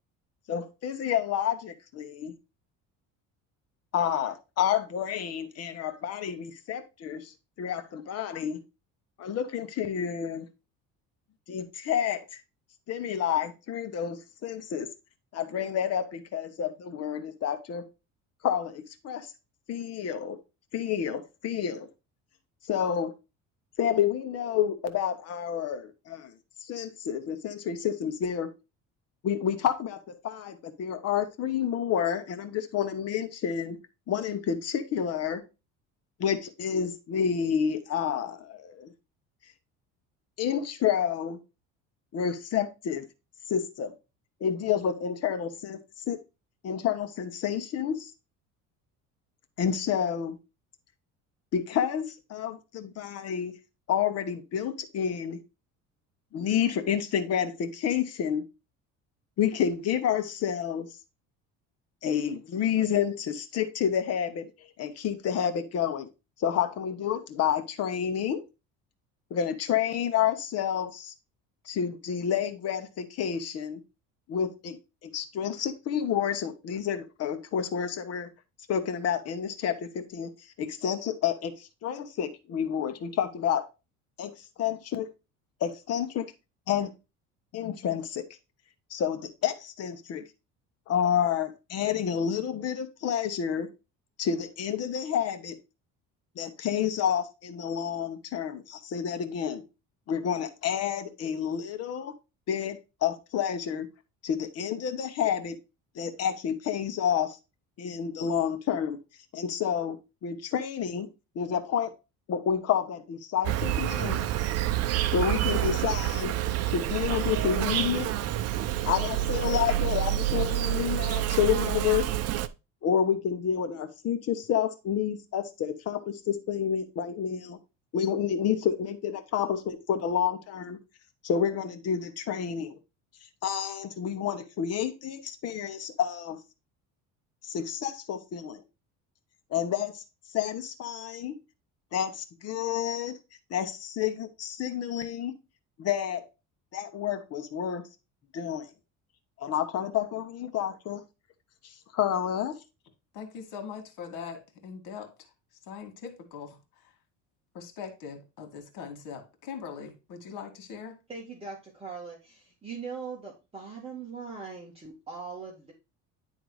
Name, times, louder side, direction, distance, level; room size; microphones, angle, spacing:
voice 1, 0.5-2.3 3.9-8.6 9.2-10.5 11.5-12.2 12.9-14.9 15.3-17.8 18.4-19.3 19.7-20.4 20.7-21.9 22.7-23.1 23.8-26.3 26.6-28.5 29.2-33.8 34.1-35.4 36.2-38.9 40.4-41.4 42.1-43.1 43.5-43.9 44.4-45.8 46.1-46.2 46.6-48.1 49.6-50.4 51.5-53.5 53.9-55.4 56.3-58.4 59.4-60.9 62.0-64.5 64.8-66.1 66.4-68.4 69.3-71.1 71.7-73.8 74.3-74.8 75.0-78.3 78.7-80.3 80.6-83.6 84.2-84.3 84.6-85.1 85.6-86.3 86.7-86.9 87.5-88.2 88.9-90.2 90.9-93.7 94.2-95.6 96.4-99.6 100.1-102.1 102.5-103.9 104.2-105.6 105.9-107.4 107.8-109.0 109.3-111.1 111.3-111.9 112.3-114.3 115.1-116.3 116.7-118.1 118.9-122.1 122.8-127.6 127.9-130.8 131.2-132.8 133.4-136.4 137.4-138.6 139.5-140.0 140.3-141.3 141.9-143.1 143.5-145.3 145.8-146.2 146.7-147.8 148.3-148.7 149.4-151.0 151.9-152.5, left 8 dB, 50° left, 1.2 m, -29 dB
Insect, 113.4-122.5, right 13 dB, 50° right, 0.6 m, -28 dB
voice 2, 153.1-155.3 155.7-156.9 157.5-161.0, left 6 dB, 75° left, 2.2 m, -41 dB
voice 3, 161.1-165.7, right 5 dB, 20° right, 2.0 m, -40 dB
10.5 x 3.6 x 4.8 m
cardioid pair, 140°, 32 cm